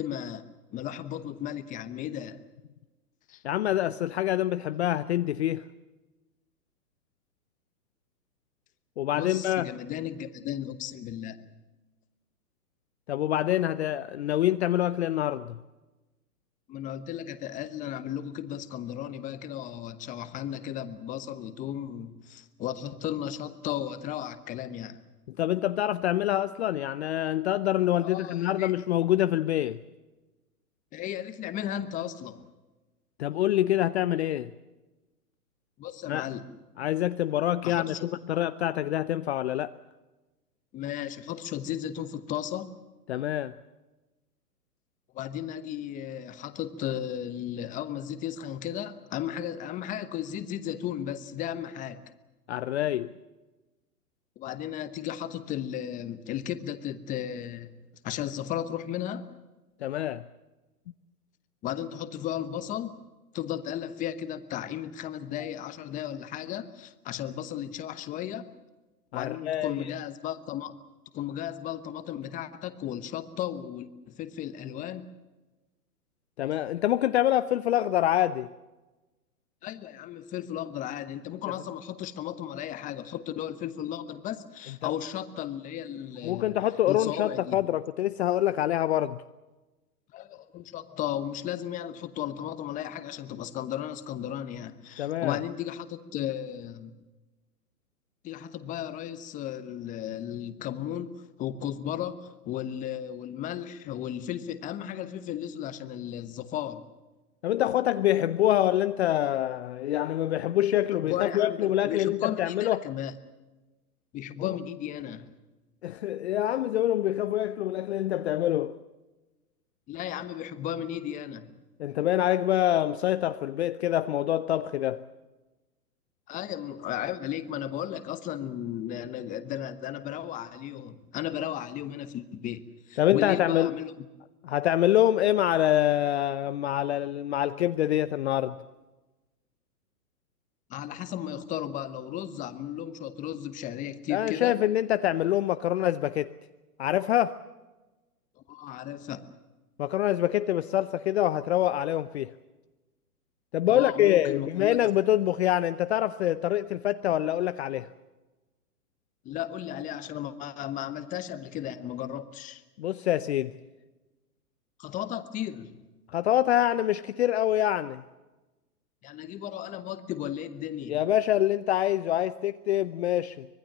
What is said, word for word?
ما ما الواحد بطنه اتملت يا عم، ايه ده؟ يا عم ده اصل الحاجه دام بتحبها هتدي فيها. وبعدين بص، بقى. جمدان الجمدان اقسم بالله. طب وبعدين هت... ناويين تعملوا اكل ايه النهارده؟ ما انا قلت لك هتقل، انا اعمل لكم كبده اسكندراني بقى كده، وهتشوح لنا كده ببصل وتوم، وهتحط لنا شطه، وهتروق على الكلام يعني. طب انت بتعرف تعملها اصلا؟ يعني انت قدر ان والدتك اه النهارده مش ليه؟ موجوده في البيت. هي قالت لي اعملها انت اصلا. طب قول لي كده هتعمل ايه؟ بص يا ها؟ معلم. عايز اكتب وراك احط يعني اشوف شويه. الطريقه بتاعتك دي هتنفع ولا لا. ماشي، احط شويه زيت زيتون في الطاسه. تمام. وبعدين اجي حاطط ال- اول ما الزيت يسخن كده، اهم حاجه اهم حاجه يكون الزيت زيت زيتون، بس ده اهم حاجه. على الرايق. وبعدين تيجي حاطط ال- الكبده تت... عشان الزفاره تروح منها. تمام. وبعدين تحط فيها البصل، تفضل تقلب فيها كده بتاع قيمه خمس دقايق عشر دقايق ولا حاجه، عشان البصل يتشوح شويه. على وبعدين تكون الرايق. مجهز بقى الطماطم تكون مجهز بقى الطماطم بتاعتك والشطه والفلفل الالوان. تمام. انت ممكن تعملها بفلفل اخضر عادي. ايوه يا عم، الفلفل الاخضر عادي، انت ممكن اصلا ما تحطش طماطم ولا اي حاجه، تحط اللي هو الفلفل الاخضر بس. او انت الشطه اللي هي ممكن ال- تحط قرون الصوابع شطه دي. خضراء، كنت لسه هقول لك عليها برضو. تكون شطه، ومش لازم يعني تحط ولا طماطم ولا اي حاجه عشان تبقى اسكندراني اسكندراني يعني. تمام. وبعدين تيجي حاطط آه، تيجي حاطط بقى يا ريس ال- الكمون والكزبره وال- والملح والفلفل، اهم حاجه الفلفل الاسود عشان الزفار. طب انت اخواتك بيحبوها ولا انت يعني ما بيحبوش ياكلوا، بيحبوها يا بيخافوا عم، ياكلوا من الاكل اللي انت بيحبوها من ايدي انا بتعمله؟ كمان. بيحبوها من ايدي انا. يا عم زمانهم بيخافوا ياكلوا من الاكل اللي انت بتعمله. لا يا عم، بيحبوها من ايدي انا. انت باين عليك بقى مسيطر في البيت كده في موضوع الطبخ ده. ايوه عيب عليك، ما انا بقول لك اصلا. أنا- ده انا ده انا بروق عليهم انا بروق عليهم هنا في البيت. طب انت بالليل بقى اعمل هتعمل لهم. هتعمل لهم ايه مع ال... مع ال... مع الكبده ديت النهارده؟ على حسب ما يختاروا بقى، لو رز اعمل لهم شويه رز بشعريه كتير انا شايف ان كده. انت تعمل لهم مكرونه سباكيتي. عارفها؟ اه عارفها. مكرونه سباكيتي بالصلصه كده وهتروق عليهم فيها. طب بقول لك اه ممكن ايه، بما انك مكرونه. بتطبخ يعني انت تعرف طريقه الفته ولا اقول لك عليها؟ لا قول لي عليها، عشان انا ما, ما عملتهاش قبل كده يعني، ما جربتش. بص يا سيدي. خطواتها كتير. خطواتها يعني مش كتير قوي يعني. يعني اجيب ورقه وقلم واكتب ولا ايه يا الدنيا؟ باشا اللي انت عايزه، عايز تكتب ماشي.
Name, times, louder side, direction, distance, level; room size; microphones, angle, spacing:
voice 1, 0.0-2.4 3.3-3.4 9.1-11.4 16.7-25.0 28.0-28.7 30.9-32.5 35.8-36.5 37.6-38.1 40.7-42.7 45.1-52.0 54.4-57.7 58.0-59.3 61.6-63.0 63.3-68.5 69.1-70.8 71.1-75.1 79.6-86.5 86.9-87.6 90.1-96.9 98.2-106.8 111.1-113.1 114.1-115.3 119.9-121.5 126.3-133.9 140.7-144.5 148.5-149.3 153.7-154.8 159.2-162.6 164.8-165.8 169.0-171.0, left 11 dB, 15° left, 1.0 m, -35 dB
voice 2, 3.4-5.6 9.0-9.7 13.1-15.6 25.4-29.8 33.2-34.5 36.1-36.3 36.8-37.9 38.3-39.7 43.1-43.5 52.5-53.1 59.8-60.2 69.1-69.9 76.4-78.5 84.8-84.9 86.2-89.2 95.0-95.4 107.4-112.9 114.4-114.5 115.8-118.8 121.8-125.1 133.0-133.7 134.4-138.6 144.1-146.3 146.8-147.4 149.8-152.3 153.5-157.9 162.8-163.6 166.1-168.0 170.9-173.5, left 13 dB, 45° left, 0.7 m, -26 dB
25.0 x 20.5 x 7.3 m
hypercardioid pair, 130°, 47 cm